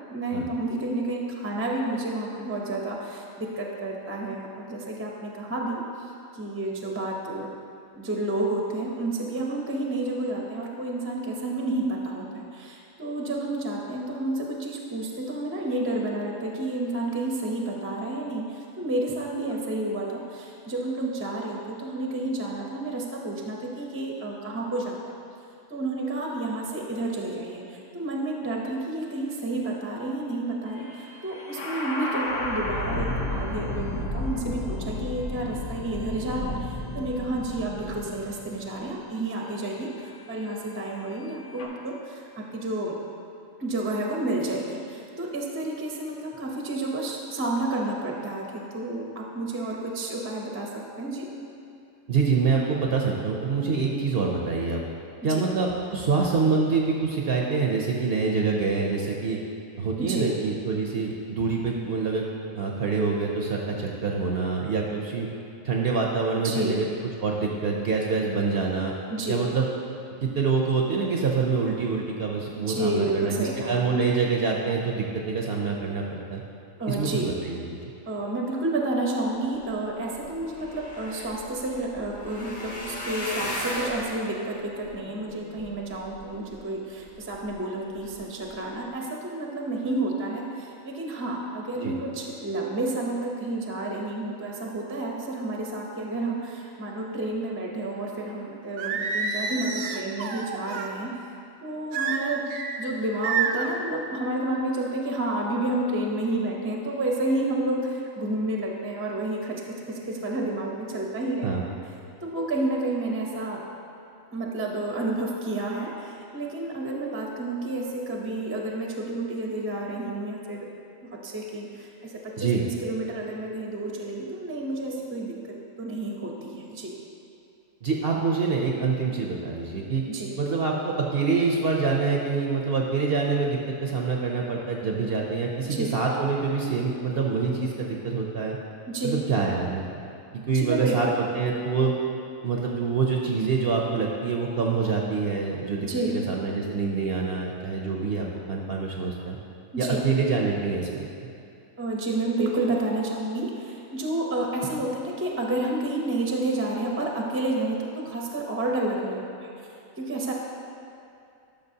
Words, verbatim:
मैं कहूँगी कहीं न कहीं खाना भी मुझे वहाँ पे बहुत ज़्यादा दिक्कत करता है। और जैसे कि आपने कहा भी कि ये जो बात जो लोग होते हैं उनसे भी हम कहीं नई जगह जाते हैं और कोई इंसान कैसा है हमें नहीं पता होता है। तो जब हम जाते हैं तो हम उनसे कुछ चीज़ पूछते हैं तो हमें ना ये डर बना रहता है कि ये इंसान कहीं सही बता रहा है या नहीं। तो मेरे साथ भी ऐसा ही हुआ था। जब हम लोग जा रहे थे तो हमें कहीं जाना था, हमें रास्ता पूछना था कि ये अ, कहाँ को जाता है। तो उन्होंने कहा आप यहाँ से इधर चले जाइए। तो मन में एक डर था कि ये कहीं सही बता रहे हैं या नहीं बता रहे। तो उसमें हमने क्या किया, दोबारा एक आगे उन्होंने कहा, उनसे भी पूछा कि ये क्या रास्ता है, ये इधर जा रहा है। तो उन्होंने कहा जी आप बिल्कुल सही रास्ते में जा रहे हैं, आप यहीं आगे जाइए और यहाँ से दाएँ मुड़ेंगे, आपको आपको आपकी जो जगह है वो मिल जाएगी। तो इस तरीके से मतलब काफ़ी चीज़ों का सामना करना पड़ता है आगे। तो आप मुझे और कुछ उपाय बता सकते हैं? जी। जी, जी, मैं आपको बता सकता हूँ। तो मुझे एक चीज़ और बताइए आप, क्या जी। मतलब स्वास्थ्य संबंधी भी कुछ शिकायतें हैं? जैसे कि नए जगह गए हैं, जैसे कि होती है जी। ना कि थोड़ी-सी दूरी पे मतलब अ, खड़े हो गए तो सर का चक्कर होना या कुछ ठंडे वातावरण में चले गए जी। तो कुछ और दिक्कत, गैस-वैस बन जाना या जी। मतलब कितने लोगों को होती है ना कि सफ़र में उल्टी-वुल्टी का बस वो जी, सामना बिल्कुल करना, सही जिसके कहा कारण वो आपने। नई जगह जाते हैं तो दिक्कतें का सामना करना पड़ता है। अ, इसमें जी। कुछ बताइए मुझे? अ, मैं बिल्कुल बताना चाहूँगी। अ, ऐसा तो मुझे मतलब अ, स्वास्थ्य से अ, कोई मतलब उसके हिसाब से कुछ ऐसी दिक्कत-विक्कत नहीं है। मुझे कहीं मैं जाऊँ तो मुझे कोई, जैसे आपने बोला कि सर चकराना, ऐसा तो मतलब नहीं होता है। लेकिन हाँ, अगर मैं जी, कुछ लंबे समय तक कहीं जा रही हूँ तो ऐसा होता है अक्सर हमारे साथ कि अगर हम मानो ट्रेन में बैठे हों और फिर हम अगर दो तीन चार दिन अगर ट्रेन में ही जा रहे हैं तो हमारा जो दिमाग होता है ना, मतलब हमारे दिमाग में चलता है कि हाँ अभी भी हम ट्रेन में ही बैठे हैं। तो वैसे ही हम लोग घूमने लगते हैं और वही खच खच खच खच वाला दिमाग में चलता ही रहता हाँ, है। तो वो कहीं ना कहीं मैंने ऐसा मतलब अनुभव किया है। लेकिन अगर मैं बात करूँ कि ऐसे कभी अगर मैं छोटी-मोटी जगह जा रही हूँ या फिर बहुत से कि ऐसे पच्चीस तीस जी। किलोमीटर अगर मैं कहीं दूर चली गई तो नहीं, मुझे ऐसी कोई दिक्कत तो नहीं होती है। जी। जी, आप मुझे ना एक अंतिम चीज़ बता दीजिए कि जी। मतलब आपको अकेले इस बार जाना है कहीं, मतलब अकेले जाने में दिक्कत का सामना करना पड़ता है जब भी जाते हैं, या किसी के जी। साथ होने पे भी सेम मतलब वही चीज़ का दिक्कत होता है? जी। मतलब क्या है वो मतलब? कि कोई जी, मैं अगर बि साथ होते हैं तो वो मतलब जो वो जो चीज़ें जो आपको लगती है वो कम हो जाती है, जो दिक्कतें का जी। सामना जैसे नींद नहीं आना, चाहे जो भी है आपको खान-पान में समस्या, या जी। अकेले जाने पे ही ऐसी दिक्कत? अ, जी, मैं बिल्कुल बताना चाहूँगी। जो अ, ऐसा होता है ना कि अगर हम कहीं नई जगह जा रहे हैं और अकेले जा रहे हैं, तब तो ख़ासकर और डर लगने लगता है। क्योंकि ऐसा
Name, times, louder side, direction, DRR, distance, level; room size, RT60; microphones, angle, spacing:
voice 1, 0.0-5.8 6.3-7.5 7.9-25.0 25.7-42.9 43.6-50.7 51.0-51.3 53.8-53.9 55.2-55.4 60.0-60.3 66.4-66.8 69.1-69.4 72.7-74.0 76.8-77.3 78.1-101.1 101.6-102.5 102.8-111.7 112.2-113.6 114.3-120.6 121.2-125.4 125.8-127.0 130.1-130.3 135.6-135.9 138.9-139.2 140.5-141.0 145.8-146.2 149.7-150.0 151.8-159.5 160.0-160.3, right 2 dB, 15° right, -1 dB, 0.5 m, -30 dB
sound 1, 30.7-41.7, left 1 dB, 65° left, 1.2 m, -33 dB
voice 2, 52.1-54.8 55.2-59.4 59.8-62.2 62.5-65.3 65.6-66.9 67.2-68.9 69.3-69.7 70.2-76.4 76.9-77.8 91.8-91.9 111.4-111.6 122.4-122.6 127.8-130.1 130.4-138.6 139.0-140.0 140.3-141.9 142.4-149.4 149.8-151.1, right 4 dB, 55° right, -1 dB, 0.7 m, -26 dB
sound 2, 79.9-80.0 80.2-86.5 87.1-87.5 88.0-88.2 88.4-88.5, left 1 dB, 25° left, 1.0 m, -37 dB
Singing, 98.8-100.9 101.9-102.8 103.2-103.8, right 5 dB, 80° right, 1.0 m, -28 dB
12.0 x 5.8 x 2.8 m, 2.6 s
omnidirectional pair, 1.4 m